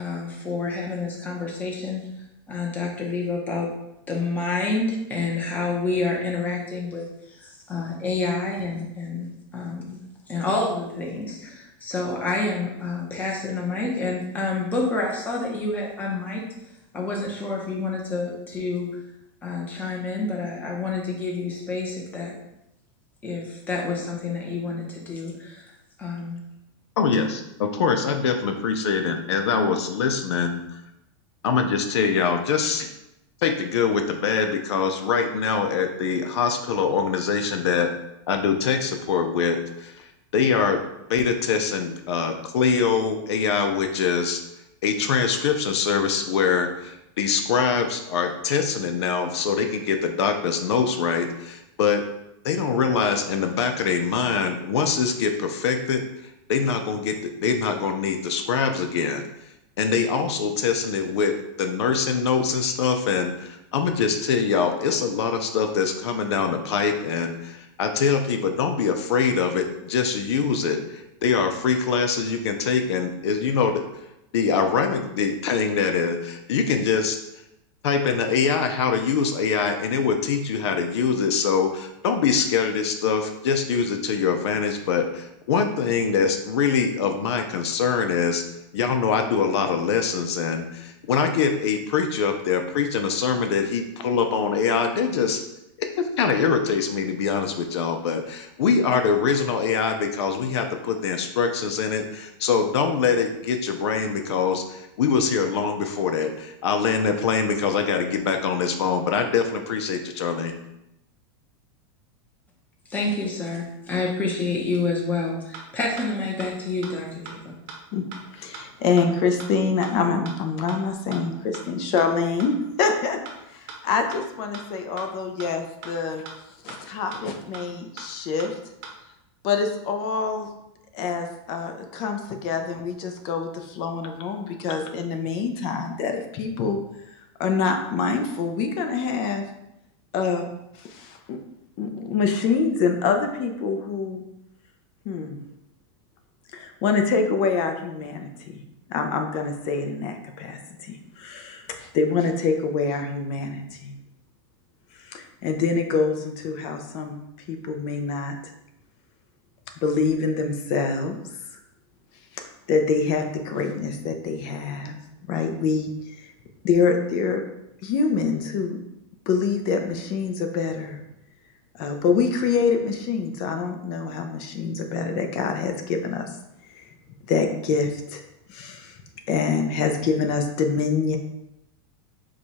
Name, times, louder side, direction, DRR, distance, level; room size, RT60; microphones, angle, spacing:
voice 1, 0.0-2.0 2.5-3.7 4.1-10.0 10.3-16.4 16.9-18.9 19.4-22.3 23.2-25.7 26.0-26.4 112.9-117.6, left 3 dB, 10° left, -2 dB, 0.8 m, -28 dB
voice 2, 27.0-30.8 31.4-32.9 33.4-37.9 38.3-40.0 40.3-40.8 41.1-44.4 44.8-52.0 52.4-56.0 56.5-59.2 59.8-73.8 74.3-77.2 77.8-88.4 88.7-95.4 96.0-110.5, left 6 dB, 85° left, 6 dB, 0.6 m, -23 dB
sound 1, 115.2-115.3 115.5-115.6 116.0-116.1 116.4-116.5 116.8-116.9 117.3-117.4 117.7-117.8 118.1-118.2 118.5-118.6 119.0-119.1 119.4-119.5 119.8-119.9 120.3-120.4 120.7-120.8 121.1-121.2 121.5-121.6 122.0-122.1 122.4-122.5 122.8-122.9 123.3-123.4 123.7-123.8 124.1-124.2 124.5-124.6 125.0-125.1 125.4-125.5 125.8-125.9 126.3-126.4 126.7-126.8 127.1-127.2 127.5-127.6 128.0-128.1 128.4-128.5 128.8-128.9, right 5 dB, 45° right, 0.9 m, -38 dB
voice 3, 117.9-123.2 123.5-126.2 126.6-128.6 129.4-130.5 130.9-136.8 137.1-139.4 140.1-140.5 140.7-141.4 141.8-144.3 145.0-145.4 146.5-148.6 148.9-154.0 154.9-158.5 159.8-161.4 162.3-165.0 165.3-166.3 166.6-167.4 167.8-168.8 169.3-171.0 171.7-176.4 176.7-176.9 177.3-178.2 178.5-179.0 179.3-181.2, left 5 dB, 40° left, 5 dB, 0.6 m, -25 dB
4.7 x 2.3 x 4.1 m, 0.87 s
supercardioid pair, 155°, 14 cm